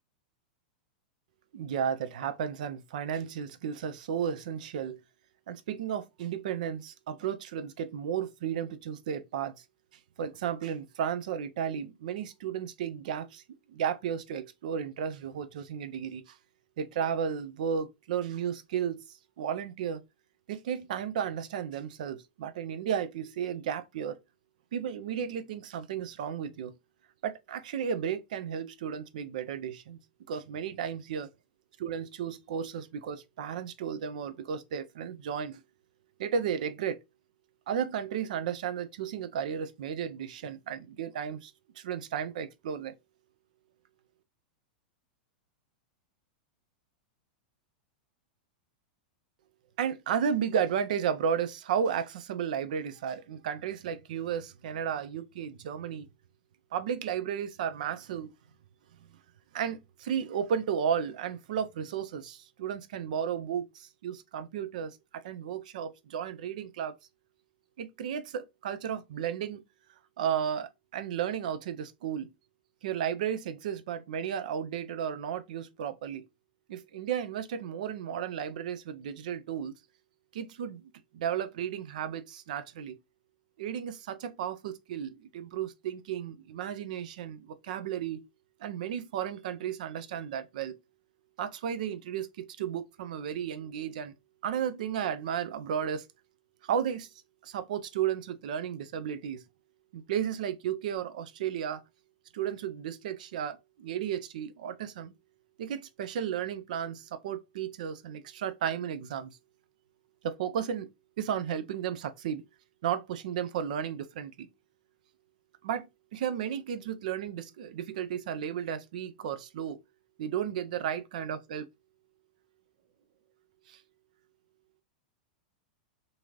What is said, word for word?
Yeah, that happens, and financial skills are so essential. And speaking of independence, abroad students get more freedom to choose their paths. For example, in France or Italy, many students take gaps, gap years to explore interests before choosing a degree. They travel, work, learn new skills, volunteer. They take time to understand themselves. But in India, if you say a gap year, people immediately think something is wrong with you. But actually, a break can help students make better decisions because many times here students choose courses because parents told them or because their friends joined. Later they regret. Other countries understand that choosing a career is major decision and give time students time to explore them. And other big advantage abroad is how accessible libraries are. In countries like U S, Canada, U K, Germany, public libraries are massive and free, open to all, and full of resources. Students can borrow books, use computers, attend workshops, join reading clubs. It creates a culture of blending uh, and learning outside the school. Here libraries exist, but many are outdated or not used properly. If India invested more in modern libraries with digital tools, kids would d- develop reading habits naturally. Reading is such a powerful skill. It improves thinking, imagination, vocabulary, and many foreign countries understand that well. That's why they introduce kids to book from a very young age. And another thing I admire abroad is how they s- support students with learning disabilities. In places like U K or Australia, students with dyslexia, A D H D, autism, they get special learning plans, support teachers, and extra time in exams. The focus in, is on helping them succeed, not pushing them for learning differently. But here, many kids with learning dis- difficulties are labeled as weak or slow. They don't get the right kind of help.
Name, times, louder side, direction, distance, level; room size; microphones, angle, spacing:
voice 1, 1.5-5.0 5.5-9.6 10.2-13.4 13.7-16.4 16.8-19.0 19.4-20.0 20.5-24.2 24.7-26.7 27.2-30.0 30.3-31.3 31.8-35.6 36.2-37.0 37.7-43.0 49.8-56.1 56.7-58.3 59.5-66.9 67.8-69.6 70.2-72.3 72.8-76.3 76.7-79.7 80.3-83.0 83.6-88.2 88.6-90.8 91.4-94.1 94.4-96.1 96.6-97.1 97.4-99.4 99.9-101.8 102.3-105.1 105.6-109.4 110.2-110.9 111.2-112.4 112.8-114.5 115.6-119.8 120.2-121.7 123.7-123.8, right 8 dB, 60° right, 0.4 m, -33 dB
2.9 x 2.6 x 2.3 m
figure-of-eight pair, 95°, 5 cm